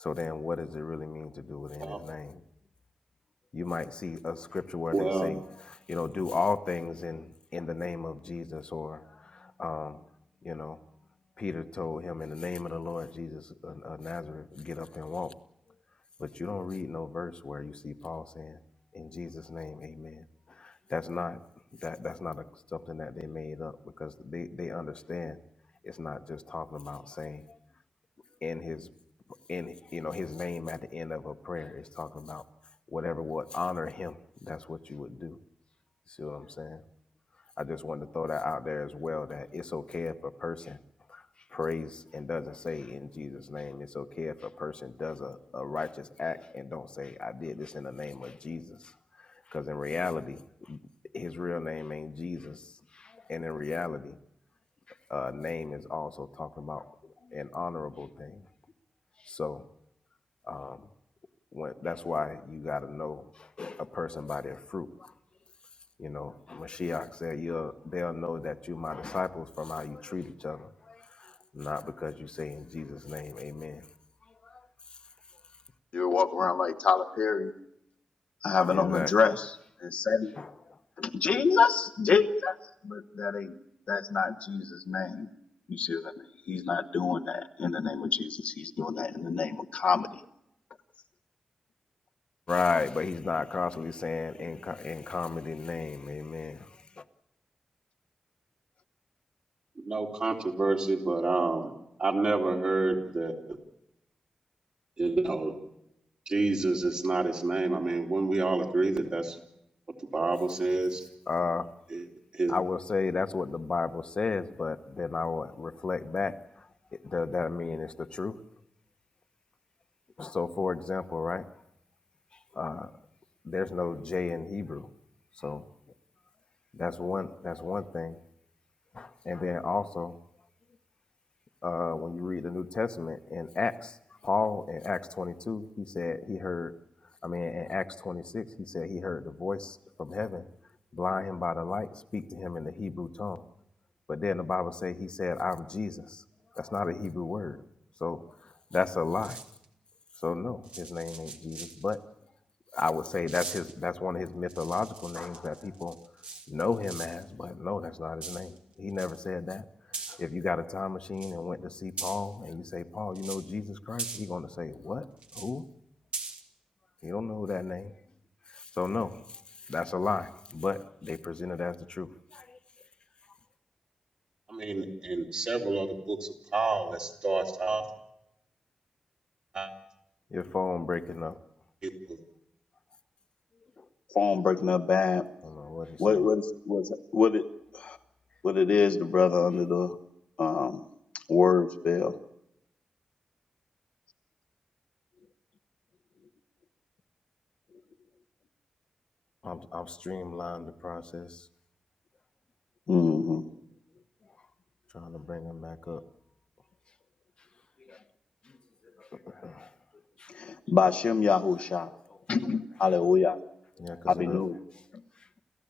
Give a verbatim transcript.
So then what does it really mean to do it in his name? You might see a scripture where well, they say, you know, do all things in, in the name of Jesus, or, um, you know, Peter told him in the name of the Lord Jesus of Nazareth, get up and walk. But you don't read no verse where you see Paul saying, in Jesus' name, amen. That's not that that's not a, something that they made up, because they, they understand it's not just talking about saying in his in you know his name at the end of a prayer. It's talking about whatever would honor him. That's what you would do. See what I'm saying? I just wanted to throw that out there as well, that it's okay if a person prays and doesn't say in Jesus' name. It's okay if a person does a, a righteous act and don't say, I did this in the name of Jesus. Because in reality, his real name ain't Jesus. And in reality, uh, name is also talking about an honorable thing. So um, when, that's why you got to know a person by their fruit. You know, Mashiach said, you'll, they'll know that you're my disciples from how you treat each other. Not because you say in Jesus' name, amen. You walk around like Tyler Perry, having an address and saying, Jesus, Jesus. But that ain't, that's not Jesus' name. You see what I mean? He's not doing that in the name of Jesus. He's doing that in the name of comedy. Right, but he's not constantly saying in, in comedy name, amen. No controversy, but um, I've never heard that, you know, Jesus is not his name. I mean, when we all agree that that's what the Bible says. Uh, it, it, I will say that's what the Bible says, but then I will reflect back. Does that mean it's the truth? So, for example, right, uh, there's no J in Hebrew, so that's one. That's one thing. And then also, uh, when you read the New Testament in Acts, Paul in Acts twenty-two, he said he heard, I mean, in Acts twenty-six, he said he heard the voice from heaven, blind him by the light, speak to him in the Hebrew tongue. But then the Bible says he said, I'm Jesus. That's not a Hebrew word. So that's a lie. So no, his name ain't Jesus. But I would say that's his. That's one of his mythological names that people know him as, but no, that's not his name. He never said that. If you got a time machine and went to see Paul and you say, Paul, you know Jesus Christ? He's going to say, what? Who? You don't know that name. So no, that's a lie, but they present it as the truth. I mean, in several other books of Paul that starts off. Your phone breaking up. Phone breaking up bad. What, what, what, what, what, it, what it is, the brother under the um, word spell. I'm, I'm streamlined the process. Mm-hmm. Trying to bring him back up. Bashem Yahusha. Hallelujah. Yeah, Happy New Year.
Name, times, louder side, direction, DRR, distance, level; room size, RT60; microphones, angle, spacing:
voice 1, 0.0-2.4 3.5-5.4 5.7-10.0 10.4-10.8 11.4-15.3 16.2-18.6 18.9-20.2 20.6-21.4 21.8-22.4 22.7-23.7 24.0-25.4 25.8-27.6 28.4-28.9 29.5-32.4 32.9-35.4 36.1-36.8 37.6-40.8 41.1-41.2 41.5-48.8 49.5-50.4 50.7-50.8 51.1-54.2 55.1-56.9 57.3-58.4 59.2-59.6 60.5-60.9 61.5-64.9 66.0-73.8 78.7-79.1 80.4-80.5 92.5-96.7 111.3-111.7 112.5-116.4 117.0-118.4 120.2-121.5 122.5-122.9 123.4-124.9 125.4-125.6 126.7-128.2 128.9-130.1 131.6-134.0 134.2-136.7 137.2-140.4 140.9-143.4 144.1-146.2 146.6-147.6 148.0-148.2 148.7-149.4 150.2-152.0 152.7-156.1 156.5-159.6 160.1-165.0 165.3-165.6 167.0-167.9 168.5-169.4 169.7-172.6 180.3-181.4 183.8-183.9 185.4-186.2 199.4-201.5 204.9-206.0 207.9-208.0 209.0-209.7 210.2-210.3 213.8-214.4, left 4 dB, 50° left, 11 dB, 1.1 m, -34 dB
voice 2, 4.9-5.3 94.3-94.5 99.8-101.7 102.0-103.4 105.0-105.6 106.3-109.4 110.1-111.1 111.9-112.1 112.3-112.6 174.5-177.8 179.5-179.7 181.8-182.2, right 3 dB, 50° right, 1 dB, 3.7 m, -29 dB
voice 3, 75.9-77.5 78.4-80.3 81.0-82.5 82.8-83.6 83.9-85.3 85.7-90.1 184.1-185.3 186.0-187.4 187.7-188.0 188.4-190.0 190.4-190.8 191.3-192.2 202.9-203.4 210.3-211.9 212.3-213.4 214.1-214.6, left 5 dB, 80° left, 5 dB, 1.1 m, -26 dB
sound 1, 149.2-149.6 150.6-151.9 153.3-153.7 154.5-157.2 158.2-158.6 158.9-159.2 159.9-160.2 161.2-161.3 162.0-162.3 163.1-163.5 164.0-164.3 165.2-165.5 166.1-166.4, right 4 dB, 70° right, 2.4 m, -40 dB
29.5 x 15.0 x 8.7 m, 0.81 s
wide cardioid pair, 115°, 2 cm